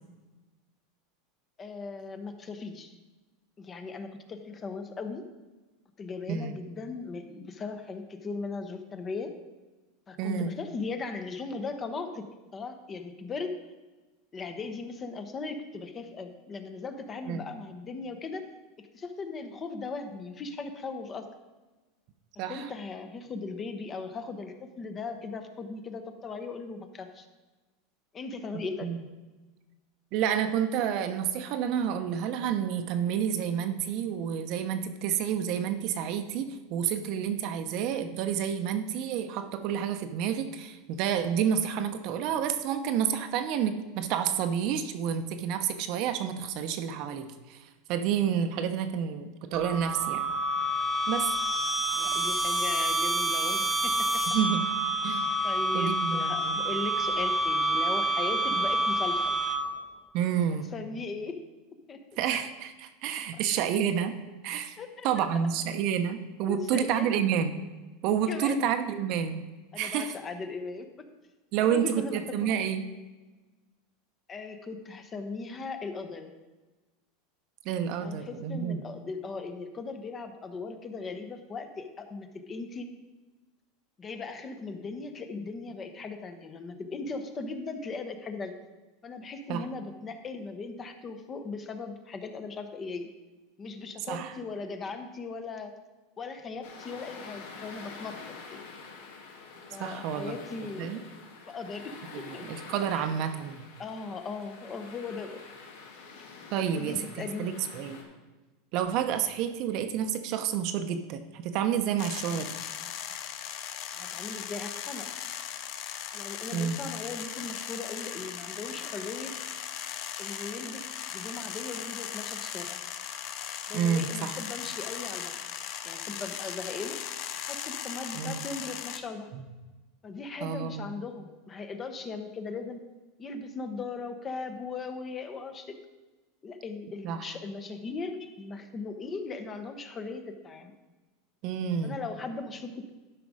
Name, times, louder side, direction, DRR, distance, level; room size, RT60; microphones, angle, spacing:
voice 1, 1.6-3.0 3.6-5.2 6.0-9.3 10.1-12.2 12.5-13.5 14.3-18.4 18.8-21.3 22.5-27.3 28.1-28.9 52.0-54.3 55.4-59.4 60.7-61.4 61.9-62.0 63.3-63.4 64.8-65.3 66.5-67.2 68.3-68.6 69.7-70.9 71.6-72.7 74.3-76.3 78.0-82.9 84.0-88.5 89.0-93.1 93.6-95.7 96.2-98.6 99.7-101.0 101.5-102.4 102.9-103.1 103.8-105.4 106.6-107.5 113.9-115.1 116.1-119.3 120.2-122.8 123.7-125.4 125.8-127.0 127.4-129.3 130.0-132.8 133.2-135.7 136.4-140.7 141.8-142.9, left 4 dB, 25° left, 7 dB, 0.8 m, -38 dB
voice 2, 10.2-10.5 17.3-17.5 22.4-22.7 28.5-29.0 30.1-50.2 51.1-51.3 54.3-54.6 55.0-55.3 55.7-56.5 60.1-60.7 62.2-64.2 64.4-64.8 65.0-67.6 68.0-69.4 69.8-70.1 71.5-72.8 77.6-78.8 89.5-89.6 94.1-94.3 99.8-100.4 100.8-101.0 102.1-103.7 106.5-108.0 108.7-112.5 116.5-116.8 123.7-124.3 128.1-128.4 129.3-129.5 130.4-131.0 137.0-137.3 141.4-142.0, right 8 dB, 50° right, 8 dB, 0.8 m, -29 dB
High frequency arp pad, 49.5-59.9, right 1 dB, 5° right, 0.7 m, -28 dB
sound 1, 96.6-108.0, left 4 dB, 80° left, 1.7 m, -47 dB
sound 2, 112.0-129.0, left 10 dB, 55° left, 0.7 m, -38 dB
12.0 x 5.0 x 4.9 m, 1.2 s
supercardioid pair, 140°, 0 cm